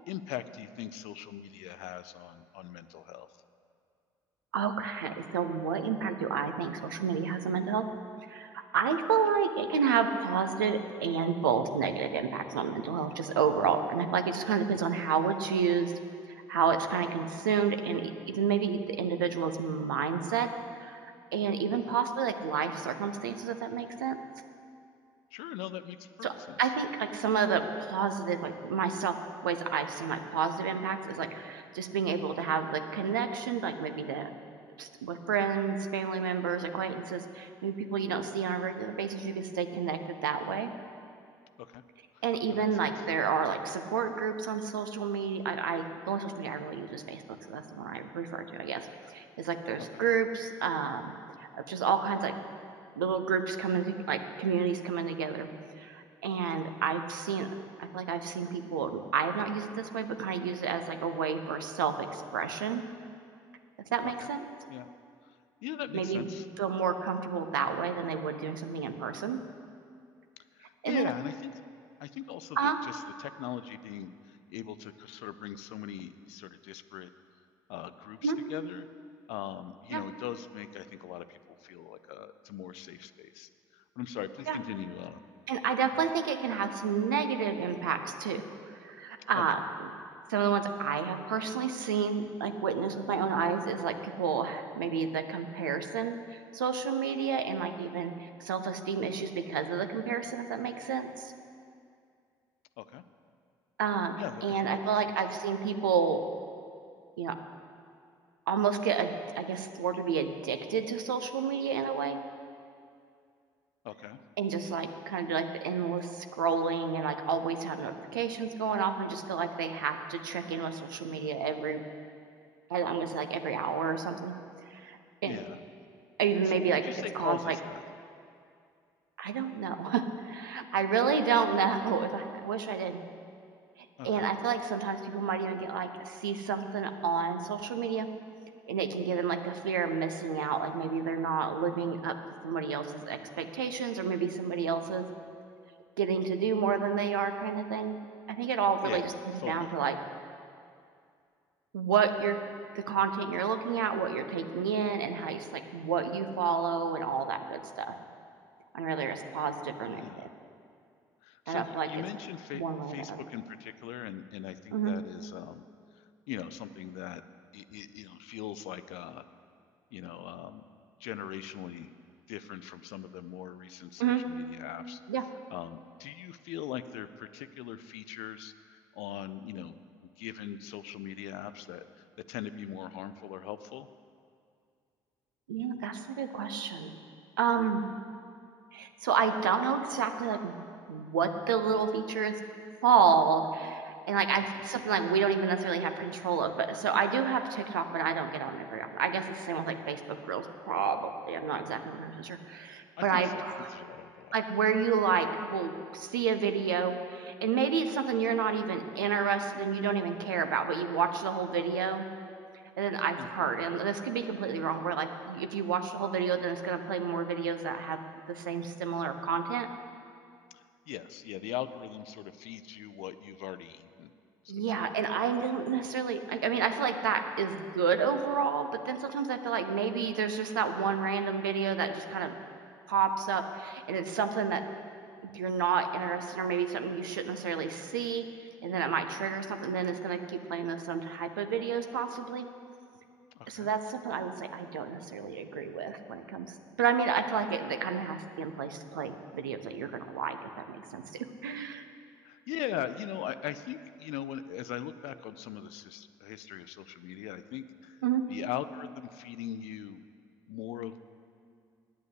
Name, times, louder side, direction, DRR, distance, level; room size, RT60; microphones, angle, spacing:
voice 1, 0.0-3.3 21.9-22.0 25.3-26.7 41.6-41.8 42.1-42.2 42.5-43.0 49.8-50.0 64.0-64.3 64.7-64.9 65.2-65.4 65.6-66.5 70.6-71.5 72.0-77.1 77.7-78.9 79.3-85.2 85.9-86.0 89.3-89.4 102.8-103.0 104.2-105.1 113.8-114.2 125.2-125.6 126.5-127.8 134.0-134.3 144.9-145.0 148.8-149.1 149.4-149.7 159.9-160.3 161.2-162.6 162.9-165.6 166.3-167.2 167.5-169.3 169.9-170.6 171.0-171.9 172.3-179.7 180.2-183.9 203.0-203.4 203.7-204.3 213.2-213.5 220.5-224.1 224.4-224.9 243.3-243.7 247.9-248.1 252.2-258.0 258.3-260.0 260.5-261.0, left 12 dB, 70° left, 13 dB, 0.4 m, -41 dB
voice 2, 4.5-7.9 8.3-15.9 16.5-20.5 20.8-21.0 21.3-24.2 26.2-26.3 26.6-29.2 29.4-34.3 34.8-40.7 42.2-47.2 47.5-51.1 51.5-52.3 53.0-55.5 55.8-57.5 57.8-62.8 63.9-64.4 65.9-66.3 66.6-69.4 70.8-71.1 72.6-72.8 78.2-78.4 79.9-80.0 84.5-84.6 85.5-88.4 88.8-89.6 90.3-101.3 103.8-104.1 104.4-106.2 107.2-107.4 108.5-112.2 114.4-121.8 122.7-124.3 124.7-125.4 126.2-126.8 127.1-127.6 129.2-133.0 134.0-138.1 138.7-142.2 142.4-145.1 146.0-148.0 148.3-149.1 149.5-149.9 151.7-152.4 152.7-157.9 158.7-160.0 161.5-161.9 162.5-163.2 164.7-164.9 174.0-174.2 175.1-175.3 185.5-186.9 187.4-187.8 188.7-190.5 190.9-192.4 192.8-203.8 204.3-212.1 212.8-218.0 218.3-219.7 224.5-232.3 232.9-234.6 235.2-238.2 238.6-242.5 243.5-246.5 246.7-251.8 258.0-258.2, right 7 dB, 85° right, 8 dB, 0.5 m, -30 dB
9.4 x 8.5 x 8.0 m, 2.3 s
hypercardioid pair, 50°, 11 cm